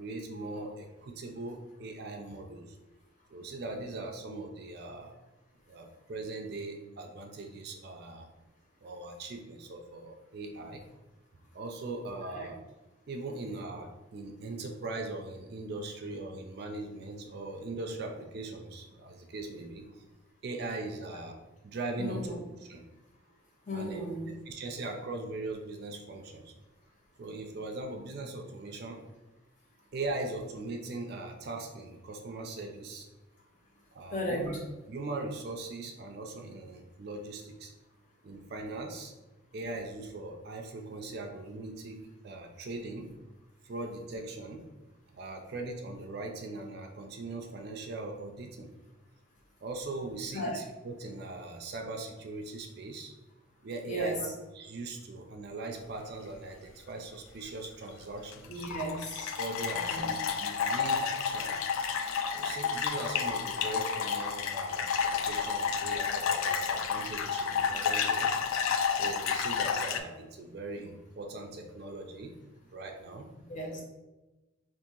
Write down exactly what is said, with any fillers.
create more equitable A I models. So see that these are some of the uh, uh, present day advantages uh, or achievements of uh, A I. Also, uh, Right. even in uh, in enterprise or in industry or in management or industry applications, as the case may be, A I is uh, driving automation and e- efficiency across various business functions. So, if, for example, business automation, A I is automating uh, tasks in customer service, uh, human, Correct. human resources, and also in logistics. In finance, A I is used for high frequency algorithmic uh, trading, fraud detection, uh, credit underwriting, and uh, continuous financial auditing. Also, we see it Correct. both in uh, cybersecurity space, where A I Yes. is used to analyze patterns and identify suspicious transactions, Yes. fraudulent activity, link attacks. So, see, these are some of the very common uh, application of A I or its advantages in modern life. So, we see that uh, it's a very important technology right now. Yes.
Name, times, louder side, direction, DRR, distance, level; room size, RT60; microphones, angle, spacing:
voice 1, 0.0-2.8 3.3-5.1 5.7-8.3 8.8-10.8 11.5-12.6 13.1-19.9 20.4-21.4 21.6-22.3 22.6-22.8 23.7-24.0 24.5-26.5 27.2-29.0 29.9-33.1 33.9-34.6 34.9-37.7 38.2-39.1 39.5-43.1 43.6-44.7 45.1-48.7 49.6-53.1 53.6-58.7 59.4-61.6 62.3-68.3 68.9-72.3 72.6-73.3, right 2 dB, 50° right, 3 dB, 0.4 m, -40 dB
voice 2, 22.0-22.3 23.7-24.3 34.1-34.4 50.3-50.5 53.9-54.2 58.5-59.3 59.7-60.0 73.5-73.8, equal, 35° left, -2 dB, 0.7 m, -35 dB
sound 1, 57.6-57.9 58.3-70.0, left 6 dB, 80° left, 0.3 m, -31 dB
2.7 x 2.6 x 3.7 m, 1.1 s
head